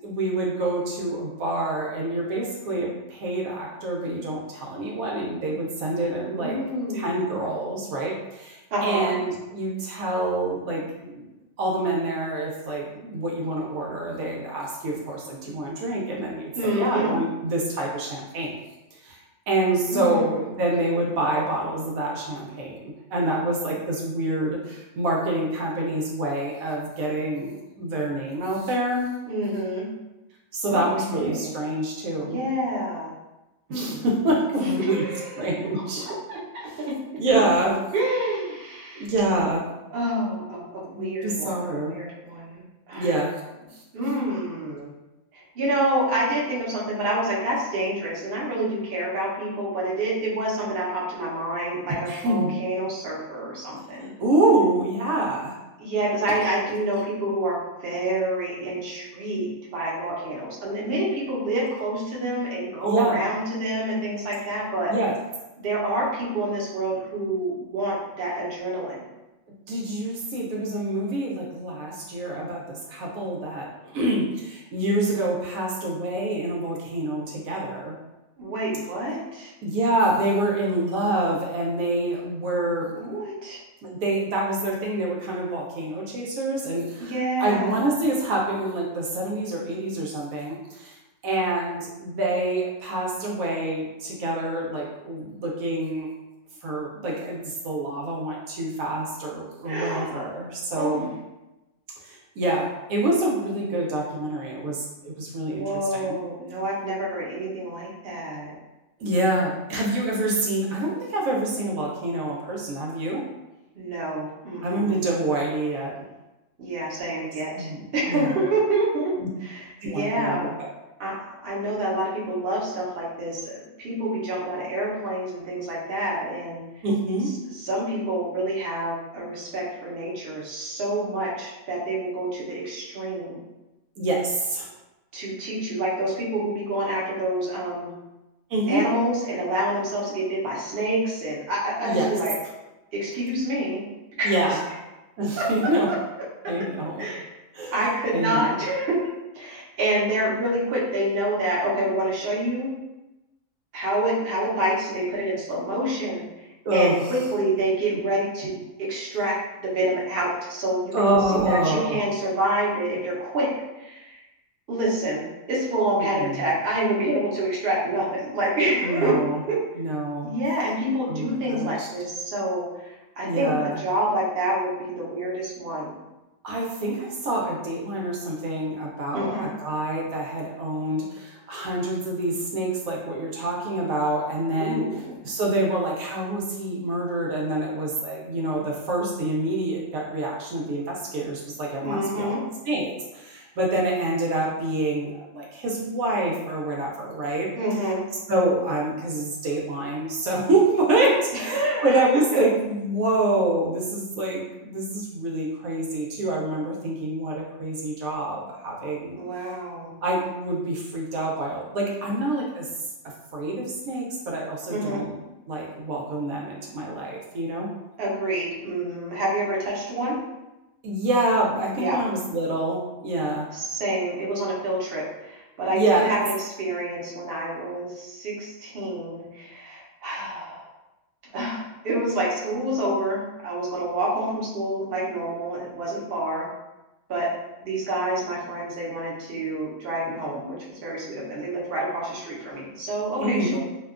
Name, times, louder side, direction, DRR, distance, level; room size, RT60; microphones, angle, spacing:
voice 1, 0.0-6.6 6.9-11.2 11.6-18.5 19.0-19.2 19.5-29.1 30.5-32.4 33.7-35.0 35.4-36.0 36.7-36.8 37.1-37.8 38.9-39.7 40.9-41.9 42.9-43.3 43.7-43.8 52.0-52.5 54.2-55.6 56.4-56.5 62.8-63.2 64.9-65.1 69.7-78.0 79.6-83.0 83.8-91.0 91.2-96.1 96.6-101.1 102.0-105.6 105.9-106.2 109.0-113.2 114.6-115.9 117.5-118.3 119.2-119.3 119.8-120.5 126.8-127.3 134.0-134.7 138.5-138.8 141.8-142.1 144.2-144.6 145.2-145.9 146.5-147.0 147.5-147.7 148.1-148.6 156.6-157.0 160.9-162.0 166.0-166.4 168.8-169.4 169.8-170.3 171.1-171.9 173.2-173.8 176.4-184.9 185.2-192.3 192.7-197.5 198.3-209.2 210.0-212.7 213.3-215.2 215.5-217.7 220.8-223.5 225.7-226.1 243.2-243.6, right 2 dB, 85° right, -2 dB, 1.1 m, -26 dB
voice 2, 6.2-7.3 8.7-9.1 16.6-17.1 19.8-20.4 29.3-29.9 30.7-31.5 32.2-33.1 33.7-34.0 34.6-35.3 35.7-37.0 37.6-39.1 39.9-43.1 43.9-44.9 45.3-54.1 55.8-64.9 65.6-69.0 78.4-79.5 82.9-83.6 87.0-87.8 99.7-100.3 100.8-101.1 105.5-108.5 113.7-115.0 116.6-119.1 119.4-120.6 121.0-126.6 127.4-133.4 135.1-137.9 138.7-142.3 142.9-143.9 144.2-144.6 145.4-145.5 147.0-147.3 147.7-152.7 153.7-156.5 156.7-164.2 164.7-169.6 170.2-176.0 179.1-179.5 184.5-185.1 191.8-192.4 197.5-198.1 201.4-202.0 202.3-202.4 209.2-209.9 214.7-215.0 218.0-220.2 221.8-222.0 223.5-230.7 231.3-236.5 237.1-237.3 237.6-243.6, right 1 dB, 50° right, -5 dB, 0.8 m, -27 dB
2.7 x 2.2 x 2.3 m, 0.99 s
omnidirectional pair, 1.4 m